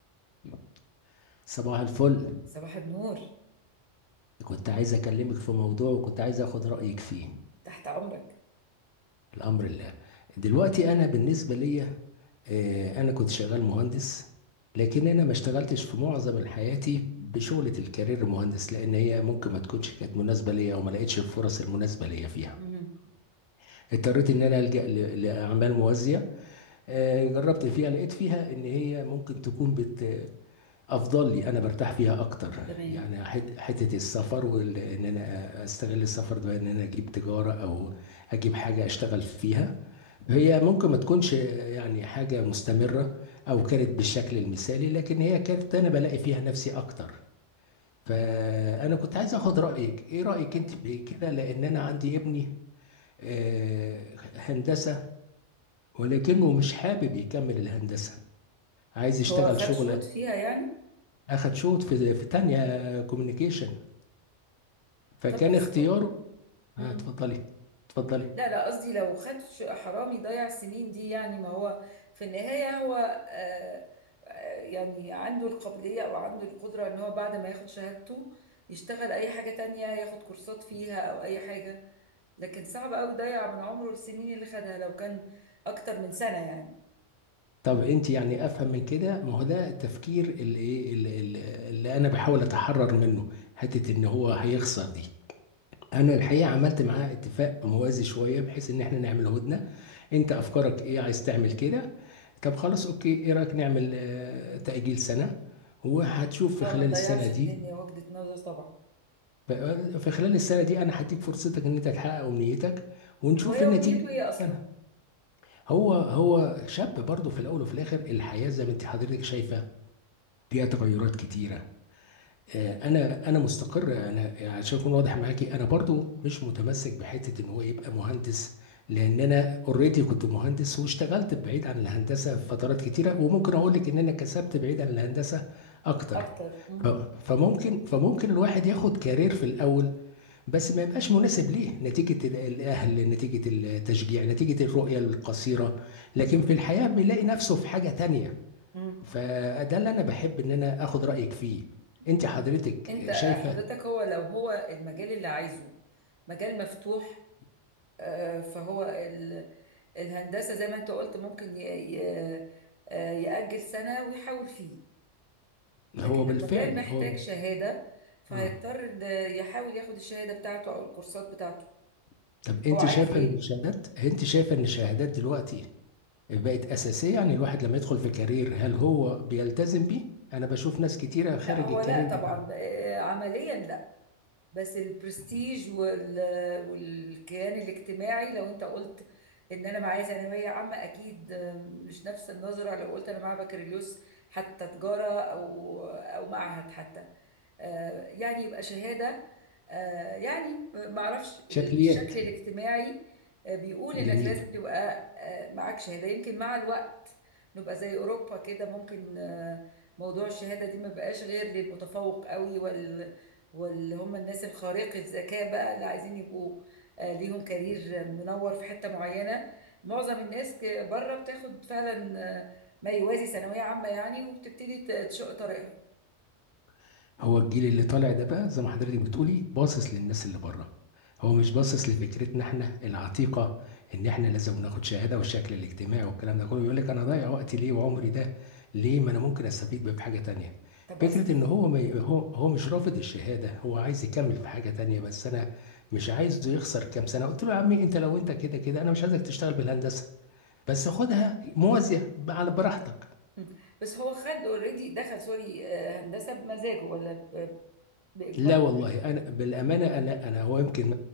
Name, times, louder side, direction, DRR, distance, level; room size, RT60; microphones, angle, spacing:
voice 1, 1.5-2.4 4.4-7.4 9.3-11.9 12.5-14.3 14.7-22.6 23.7-30.3 30.9-39.7 40.0-47.1 48.1-52.5 53.2-55.0 55.9-58.2 58.9-60.0 61.3-63.8 65.2-66.1 66.8-67.4 68.0-68.3 87.6-95.1 95.9-105.3 105.8-107.5 109.5-112.7 113.0-114.0 114.4-114.5 115.7-119.6 120.5-121.6 122.5-136.2 136.8-139.9 140.5-148.4 149.1-151.6 152.1-153.5 165.9-167.1 168.3-168.5 172.4-175.7 176.3-180.0 180.3-182.1 201.5-202.0 203.9-204.3 227.2-230.7 231.2-240.5 241.0-250.0 250.7-252.9 258.3-260.9, left 6 dB, 70° left, 8 dB, 1.0 m, -27 dB
voice 2, 2.5-3.3 7.6-8.2 22.6-22.9 32.7-33.0 59.3-60.7 65.3-65.9 66.8-67.1 68.4-73.8 74.3-78.3 78.7-81.8 82.4-85.3 85.7-86.8 106.6-108.7 113.4-114.6 136.1-136.9 148.7-149.0 152.9-155.7 156.3-157.2 158.0-159.5 159.9-162.4 162.9-164.8 166.0-167.8 168.3-171.6 172.7-173.3 181.4-183.8 184.5-188.9 189.2-197.0 197.6-199.2 199.7-203.0 203.4-206.9 207.5-209.6 210.0-222.5 222.8-225.7 240.9-241.1 253.4-257.6 258.1-258.6, right 2 dB, 40° right, 3 dB, 0.6 m, -34 dB
6.2 x 4.6 x 4.7 m, 0.80 s
omnidirectional pair, 1.3 m